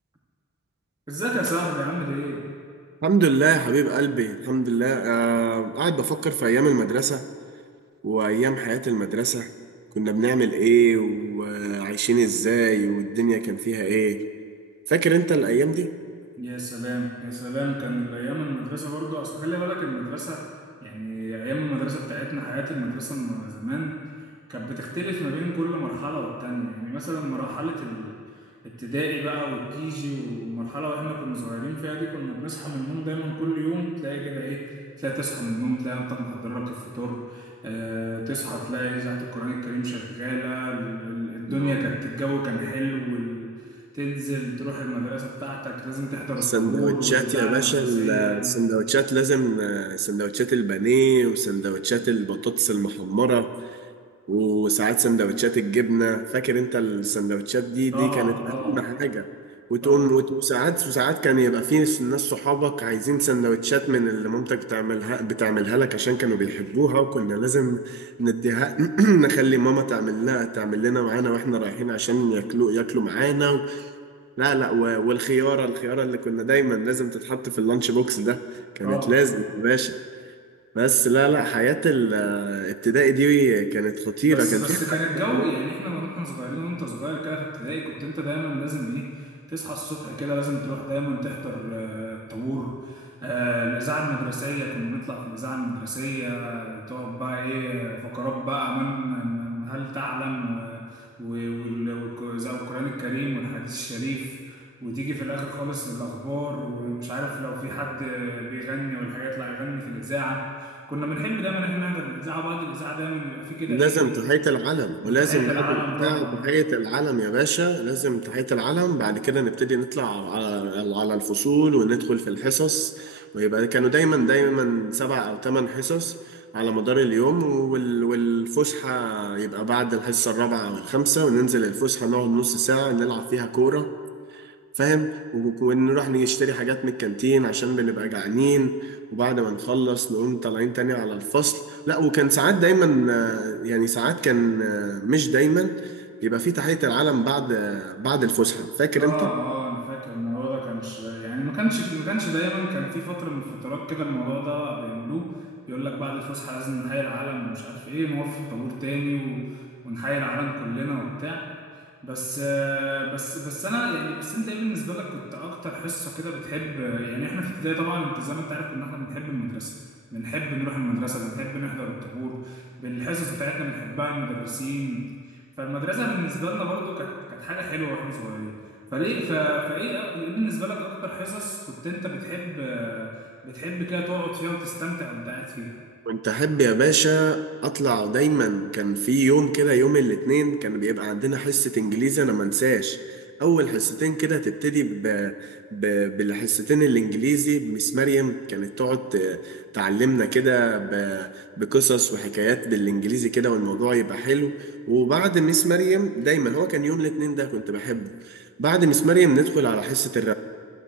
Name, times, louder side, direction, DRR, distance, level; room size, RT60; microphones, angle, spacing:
voice 1, 1.1-2.4 16.4-20.4 20.8-23.9 24.5-28.4 28.8-48.5 57.9-58.7 59.8-60.0 78.8-79.2 84.2-113.9 115.0-116.4 149.0-155.3 155.7-161.4 162.0-169.7 170.1-175.0 175.3-178.5 178.9-185.7, right 1 dB, 20° right, -3 dB, 1.0 m, -29 dB
voice 2, 3.0-7.2 8.0-9.5 10.0-14.2 14.9-15.9 41.5-41.9 46.5-53.5 54.3-58.4 58.6-59.3 59.7-73.8 74.4-78.4 78.8-79.9 80.7-84.8 85.3-85.5 113.7-126.1 126.5-133.9 134.8-145.8 146.2-149.3 186.1-193.0 193.4-195.3 195.7-201.3 201.6-204.5 204.9-210.3, right 5 dB, 50° right, 13 dB, 0.4 m, -22 dB
24.5 x 8.9 x 2.6 m, 2.1 s
head